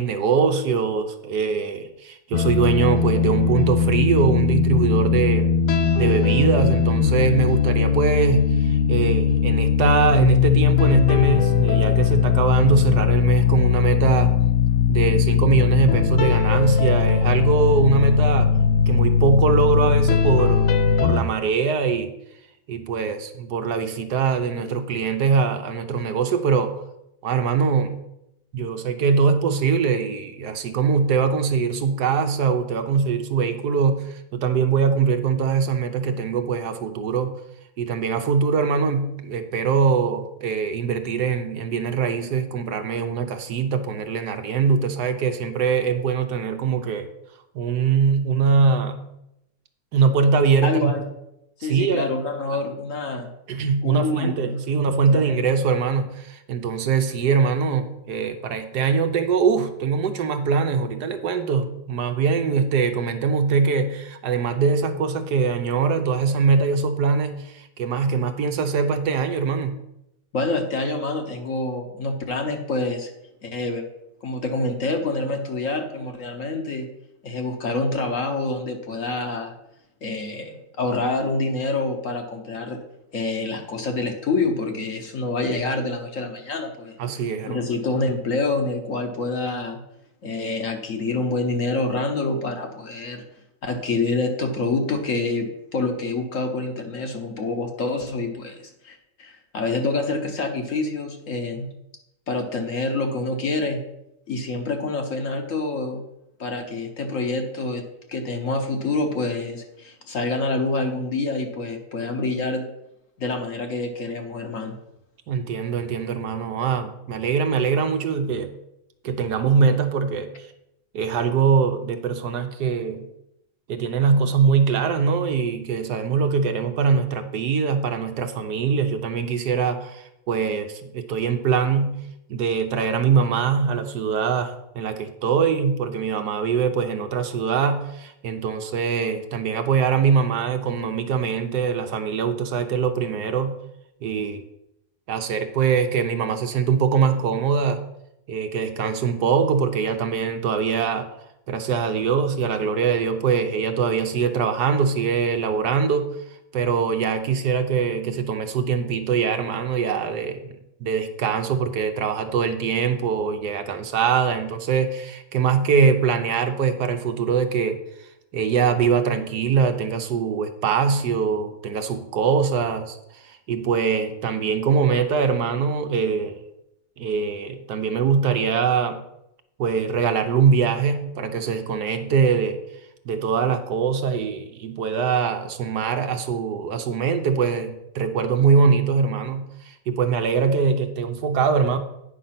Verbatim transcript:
negocios. Eh, yo soy dueño pues de un punto frío, un distribuidor de, de bebidas. Entonces me gustaría pues eh, en esta, en este tiempo, en este mes, eh, ya que se está acabando, cerrar el mes con una meta de cinco millones de pesos de ganancia. Es algo, una meta que muy poco logro a veces por, por la marea y, y pues por la visita de nuestros clientes a, a nuestros negocios, pero ah, hermano, yo sé que todo es posible y así como usted va a conseguir su casa, usted va a conseguir su vehículo, yo también voy a cumplir con todas esas metas que tengo pues a futuro. Y también a futuro, hermano, espero eh, invertir en, en bienes raíces, comprarme una casita, ponerle en arriendo. Usted sabe que siempre es bueno tener como que un, una, una puerta abierta. Algo, algo. Sí, sí, Sí, claro, una mejor, una, una un, fuente, sí, una fuente de ingreso, hermano. Entonces, sí, hermano, eh, para este año tengo, uf, tengo muchos más planes. Ahorita le cuento. Más bien, este, coménteme usted que además de esas cosas que añora, todas esas metas y esos planes, ¿qué más, qué más piensa hacer para este año, hermano? bueno, este año, mano, tengo unos planes, pues, eh, como te comenté, ponerme a estudiar primordialmente, eh, buscar un trabajo donde pueda eh, ahorrar un dinero para comprar eh, las cosas del estudio, porque eso no va a llegar de la noche a la mañana, pues. Así es, hermano. Necesito un empleo en el cual pueda eh, adquirir un buen dinero ahorrándolo para poder adquirir estos productos que, por lo que he buscado por internet, son un poco costosos y pues a veces toca hacer sacrificios eh, para obtener lo que uno quiere y siempre con la fe en alto para que este proyecto que tenemos a futuro pues salgan a la luz algún día y pues puedan brillar de la manera que queremos, hermano. Entiendo, entiendo, hermano. Ah, me alegra, me alegra mucho de que, que tengamos metas porque es algo de personas que, que tienen las cosas muy claras, ¿no? Y que sabemos lo que queremos para nuestras vidas, para nuestras familias. Yo también quisiera, pues, estoy en plan de traer a mi mamá a la ciudad en la que estoy, porque mi mamá vive, pues, en otra ciudad. Entonces, también apoyar a mi mamá económicamente, la familia, usted sabe que es lo primero. Y hacer, pues, que mi mamá se sienta un poco más cómoda, eh, que descanse un poco, porque ella también todavía, gracias a Dios y a la gloria de Dios, pues ella todavía sigue trabajando, sigue laborando, pero ya quisiera que, que se tome su tiempito ya, hermano, ya de, de descanso, porque trabaja todo el tiempo, llega cansada. Entonces, ¿qué más que planear, pues, para el futuro de que ella viva tranquila, tenga su espacio, tenga sus cosas? Y pues también como meta, hermano, eh, eh, también me gustaría pues regalarle un viaje para que se desconecte de, de todas las cosas y, y pueda sumar a su, a su mente pues recuerdos muy bonitos, hermano. Y pues me alegra que, que esté enfocado, hermano.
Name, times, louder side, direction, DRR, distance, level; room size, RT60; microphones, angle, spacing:
voice 1, 0.0-5.5 6.0-14.4 14.9-18.6 18.9-20.7 21.0-22.1 22.7-26.8 27.2-28.0 28.5-37.4 37.8-47.1 47.5-49.0 49.9-50.9 51.7-52.1 53.5-69.8 87.0-87.7 115.3-118.5 119.0-120.3 120.9-123.1 123.7-132.0 132.3-143.6 144.0-144.4 145.1-147.8 148.3-151.1 151.5-156.2 156.5-160.6 160.8-167.8 168.3-176.4 177.0-179.0 179.6-182.6 183.1-191.8, right 6 dB, 70° right, 7 dB, 1.2 m, -22 dB
Bass loving, 2.3-21.2, left 7 dB, 70° left, 0.7 m, -19 dB
voice 2, 50.6-51.0 51.6-53.3 53.8-54.6 55.1-55.2 70.3-73.1 73.4-73.8 74.2-76.9 77.2-79.5 80.0-82.8 83.1-87.0 87.5-89.8 90.2-93.2 93.6-101.7 102.3-103.8 104.3-106.0 106.4-107.8 108.1-112.6 113.2-114.7, left 3 dB, 55° left, 4 dB, 1.2 m, -27 dB
9.2 x 5.3 x 5.7 m, 0.84 s
omnidirectional pair, 1.9 m